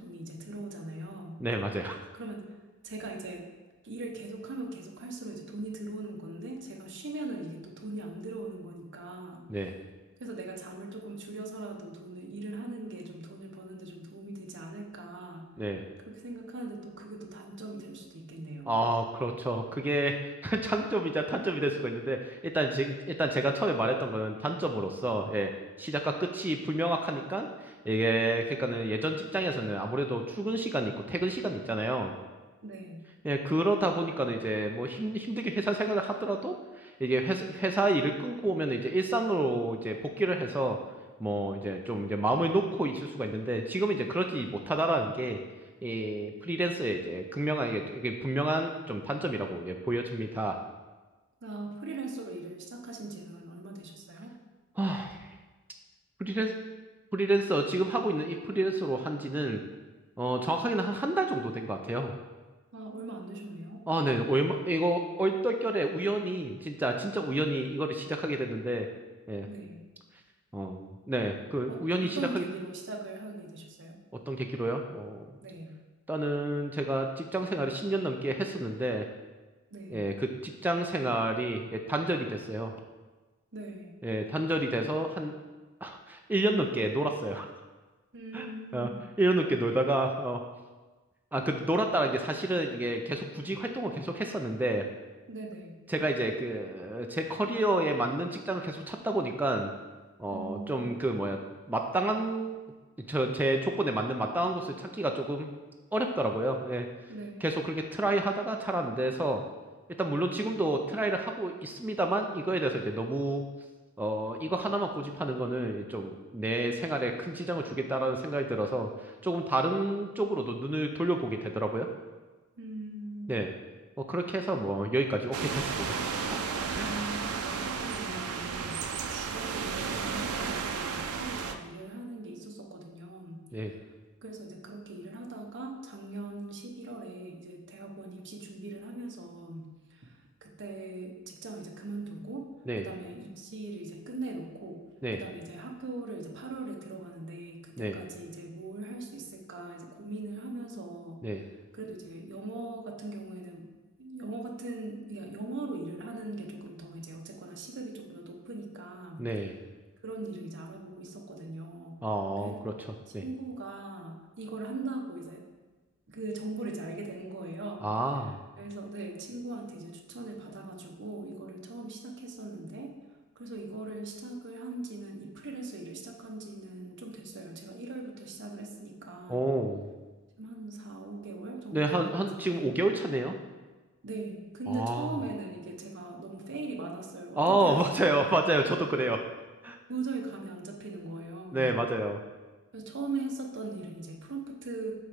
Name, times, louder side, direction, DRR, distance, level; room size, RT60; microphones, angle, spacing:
voice 1, 0.0-1.4 2.1-2.6 2.8-3.4 3.8-9.4 10.2-15.5 16.0-18.8 32.6-33.1 51.4-54.3 62.7-63.8 69.5-69.8 71.7-74.0 75.4-75.7 79.7-80.1 83.5-84.0 88.1-89.1 95.3-95.8 100.3-101.0 107.1-107.5 122.6-123.4 126.7-128.8 129.3-133.4 133.6-133.8 134.2-142.5 142.8-144.8 145.1-153.7 154.0-159.3 160.0-162.0 162.4-162.6 163.2-165.5 166.1-167.9 168.2-168.3 168.6-172.9 173.4-179.5 180.4-182.7 184.0-187.9 189.9-191.8 192.7-194.9, right 2 dB, 55° right, 2 dB, 0.8 m, -40 dB
voice 2, 1.4-2.0 9.5-9.7 15.6-15.8 18.7-20.1 20.4-25.5 25.8-32.1 33.2-40.8 41.2-45.4 45.8-50.6 54.8-55.2 56.2-56.5 57.1-59.6 60.2-62.1 63.9-68.9 69.3-69.5 70.5-72.4 74.3-75.3 76.1-79.1 79.9-82.7 84.0-85.3 85.8-87.5 88.3-88.9 89.2-90.4 91.3-94.9 95.9-99.7 100.2-101.4 101.7-102.6 103.1-105.5 105.9-106.9 107.4-109.4 110.0-113.4 114.0-121.9 123.3-123.5 124.0-126.0 126.7-126.9 133.5-133.7 142.7-142.8 145.0-145.2 147.8-148.0 151.2-151.4 159.2-159.6 162.0-162.7 163.1-163.2 167.8-168.4 179.3-179.9 181.7-183.3 184.7-185.2 187.4-189.2 189.6-189.8 191.5-192.2, right 1 dB, 10° right, 3 dB, 0.4 m, -30 dB
sound 1, 125.3-131.5, right 5 dB, 85° right, 0.5 m, -33 dB
7.9 x 3.0 x 5.0 m, 1.2 s
head